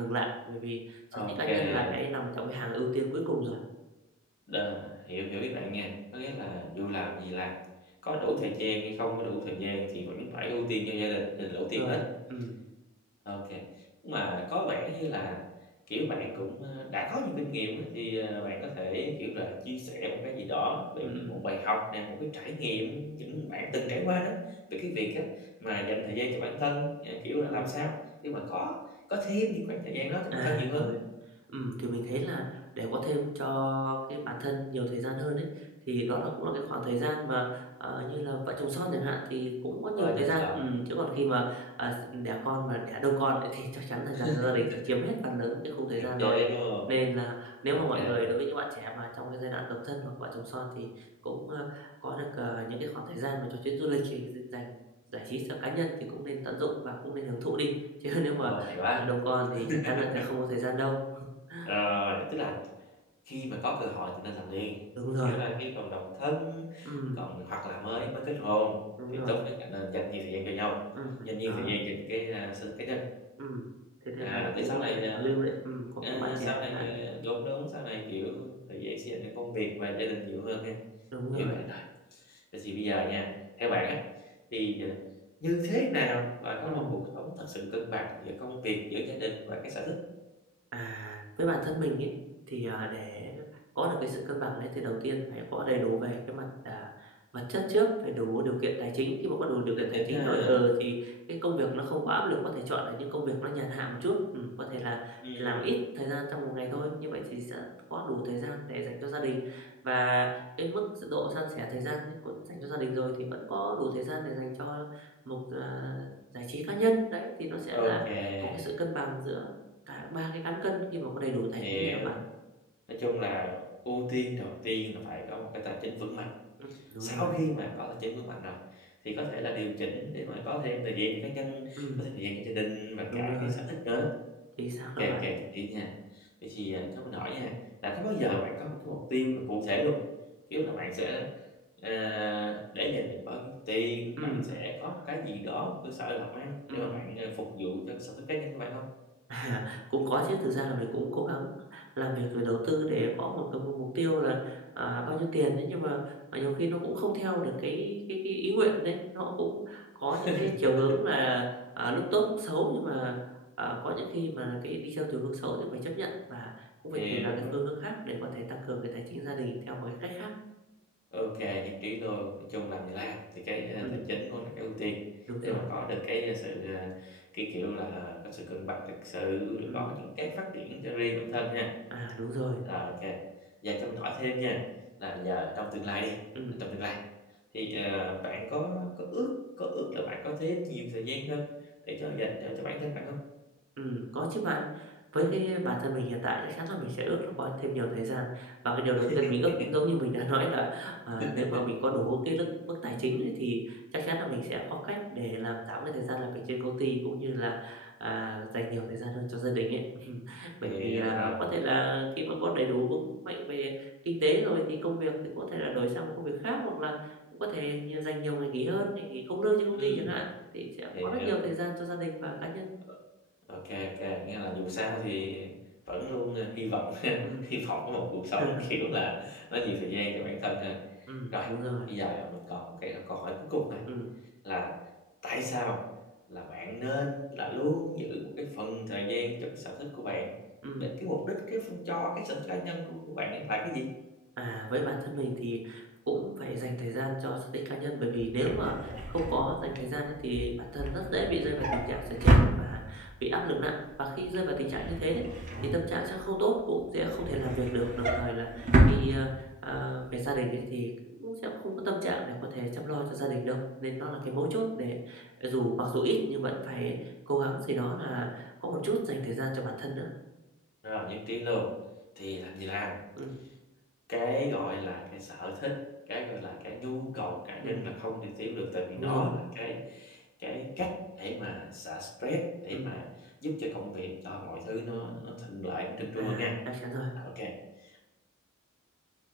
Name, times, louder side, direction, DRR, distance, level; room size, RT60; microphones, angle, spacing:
voice 1, 0.0-1.0 1.4-3.6 11.8-12.0 12.3-12.6 21.0-21.3 27.5-27.7 30.3-31.0 31.5-46.4 46.9-54.8 55.1-57.7 58.0-61.7 65.0-65.4 66.8-67.2 69.0-69.3 70.9-71.7 73.4-73.6 74.1-76.8 81.1-81.6 86.7-86.9 90.7-92.1 92.5-93.4 93.8-113.1 113.4-118.0 118.4-119.5 119.9-122.1 126.6-127.3 131.8-132.0 133.1-133.6 134.6-135.2 144.2-144.6 146.7-147.0 149.3-163.3 163.6-166.5 166.8-170.3 173.8-174.0 175.3-175.6 179.7-179.9 181.9-182.6 186.3-186.6 193.8-217.1 217.4-220.2 220.5-222.7 227.2-227.4 228.4-228.7 231.1-231.9 233.9-234.0 240.6-240.9 244.4-253.7 254.0-255.5 255.7-260.9 261.2-270.1 273.2-273.4 277.6-277.8 279.0-279.3 282.7-282.9 286.2-286.5 286.8-287.1, right 1 dB, 80° right, 1 dB, 0.7 m, -32 dB
voice 2, 1.1-2.0 4.5-7.6 8.0-12.0 13.3-13.6 14.0-15.4 15.9-27.9 28.2-28.8 29.1-30.9 39.9-40.6 44.1-44.5 46.0-46.9 47.7-48.3 58.4-59.0 59.7-60.2 61.7-62.6 63.3-64.8 65.2-68.8 69.1-70.8 71.2-73.0 74.2-75.3 76.0-80.8 81.3-81.8 82.1-83.3 83.6-84.0 84.5-85.0 85.4-90.0 99.8-100.5 105.2-105.6 117.7-118.6 121.6-122.2 122.9-126.3 126.7-134.1 135.0-137.5 137.8-140.0 140.5-141.3 141.8-148.8 160.2-160.5 166.9-167.6 171.1-175.0 175.4-181.7 182.6-183.2 183.6-184.6 185.0-186.2 186.6-187.0 187.5-189.3 189.6-191.4 191.8-193.2 201.2-201.4 210.6-211.5 219.7-220.2 220.9-221.4 222.9-223.0 223.5-225.5 225.9-230.8 231.0-231.5 231.9-233.8 234.4-234.7 235.2-235.8 236.3-240.3 240.8-243.9 254.7-255.0 270.8-271.7 272.2-273.0 274.1-275.8 276.1-286.6 287.2-287.5 287.8-288.0, left 1 dB, 45° left, -1 dB, 0.8 m, -34 dB
Drawer open or close, 248.2-253.2 253.6-253.9 254.2-256.4 256.8-259.8 260.1-260.3 260.6-260.7, right 1 dB, 40° right, 0.4 m, -29 dB
6.5 x 2.2 x 2.3 m, 1.0 s
head